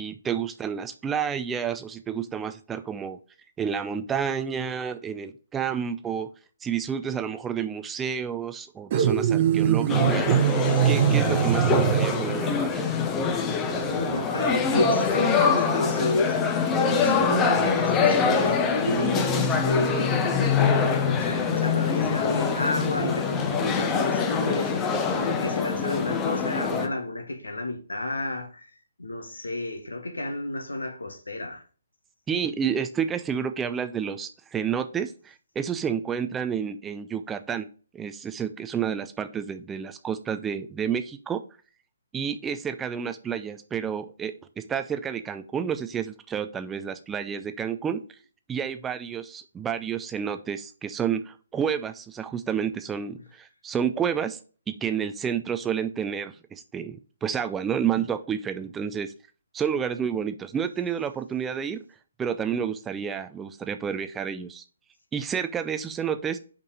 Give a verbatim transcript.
te gustan las playas o si te gusta más estar como en la montaña, en el campo, si disfrutes a lo mejor de museos o de zonas arqueológicas. ¿Qué, qué es lo que más te gustaría poder ver? Quedan algunas que quedan a la mitad, no sé, creo que quedan en una zona costera. Sí, y estoy casi seguro que hablas de los cenotes. Esos se encuentran en, en Yucatán. Es, es, el- es una de las partes de, de las costas de, de México y es cerca de unas playas, pero eh, está cerca de Cancún. No sé si has escuchado tal vez las playas de Cancún y hay varios, varios cenotes que son cuevas, o sea, justamente son, son cuevas y que en el centro suelen tener, este, pues agua, ¿no? El manto acuífero. Entonces, son lugares muy bonitos. No he tenido la oportunidad de ir, pero también me gustaría, me gustaría poder viajar a ellos. Y cerca de esos cenotes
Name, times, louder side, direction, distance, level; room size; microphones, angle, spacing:
voice 1, 0.0-3.2 3.6-6.3 6.6-10.3 10.8-12.9 32.3-37.7 37.9-41.4 42.1-48.2 48.5-54.4 54.7-59.1 59.5-61.8 62.2-64.6 65.1-66.4, right 7 dB, 10° right, 0.4 m, -30 dB
sound 1, 8.9-12.4, right 10 dB, 40° right, 0.8 m, -22 dB
sound 2, 9.9-26.9, left 5 dB, 15° left, 0.8 m, -24 dB
voice 2, 13.9-28.7 29.0-31.6, left 2 dB, 75° left, 1.6 m, -31 dB
5.4 x 5.3 x 5.3 m
figure-of-eight pair, 135°, 0 cm